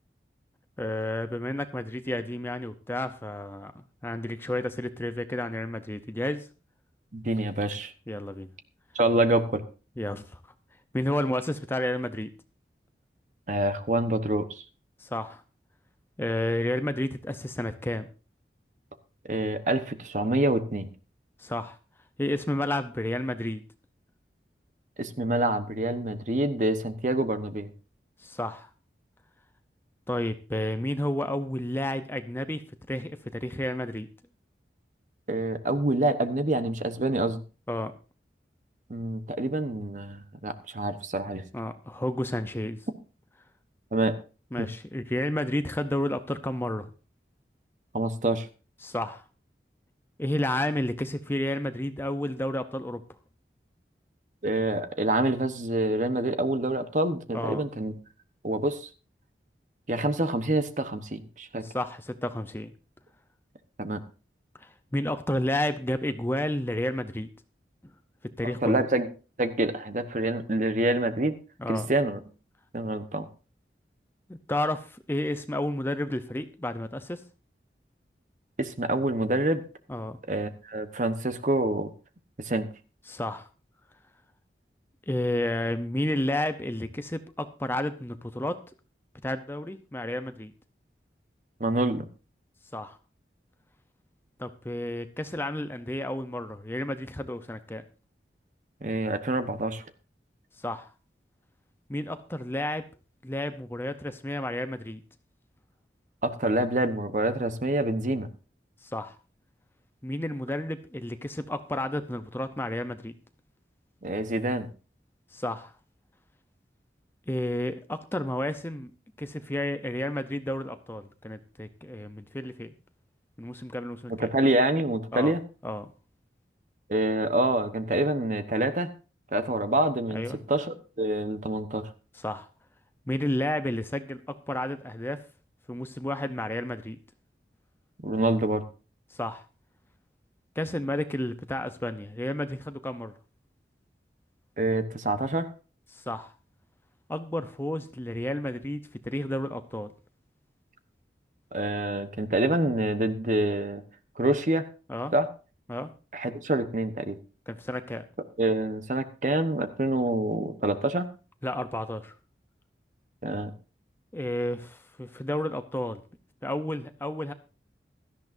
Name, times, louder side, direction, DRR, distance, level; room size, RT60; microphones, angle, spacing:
voice 1, 0.8-6.5 8.1-8.5 10.0-10.4 10.9-12.3 15.0-15.4 16.2-18.1 21.4-21.8 22.2-23.6 28.2-28.7 30.1-34.1 37.7-37.9 41.5-42.8 44.5-46.9 48.8-49.2 50.2-53.0 57.3-57.7 61.6-62.7 64.6-67.3 68.4-68.8 71.6-71.9 74.3-77.2 79.9-80.2 83.1-83.5 85.1-88.6 89.2-90.5 92.7-93.0 94.4-97.8 100.6-100.9 101.9-102.8 103.2-105.0 108.8-109.2 110.0-113.1 115.3-115.7 117.3-118.9 119.2-122.7 123.4-124.3 125.1-125.3 125.6-125.9 130.1-130.4 132.1-132.5 133.1-135.2 135.7-137.0 139.1-139.4 140.6-143.1 145.9-146.3 147.1-149.9 154.9-155.1 155.7-155.9 157.5-158.0 161.4-162.1 164.1-166.0 166.4-167.3, left 1 dB, 15° left, 10 dB, 0.6 m, -31 dB
voice 2, 7.1-7.9 8.9-9.6 13.5-14.6 19.3-20.9 25.0-27.7 35.3-37.4 38.9-41.4 43.9-44.2 44.6-44.7 47.9-48.5 54.4-58.0 58.4-58.9 59.9-61.6 63.8-64.0 68.4-69.1 69.4-71.4 71.7-72.2 72.7-73.3 78.6-79.6 80.3-81.9 82.4-82.7 91.6-92.1 98.8-99.8 106.2-108.3 114.0-114.7 124.1-125.4 126.9-128.9 129.3-131.9 138.0-138.6 144.6-145.5 151.5-153.8 154.2-154.7 155.1-155.3 156.1-157.2 158.4-161.1 163.2-163.5, right 1 dB, 45° right, 11 dB, 1.0 m, -26 dB
17.0 x 13.0 x 2.6 m, 0.33 s
head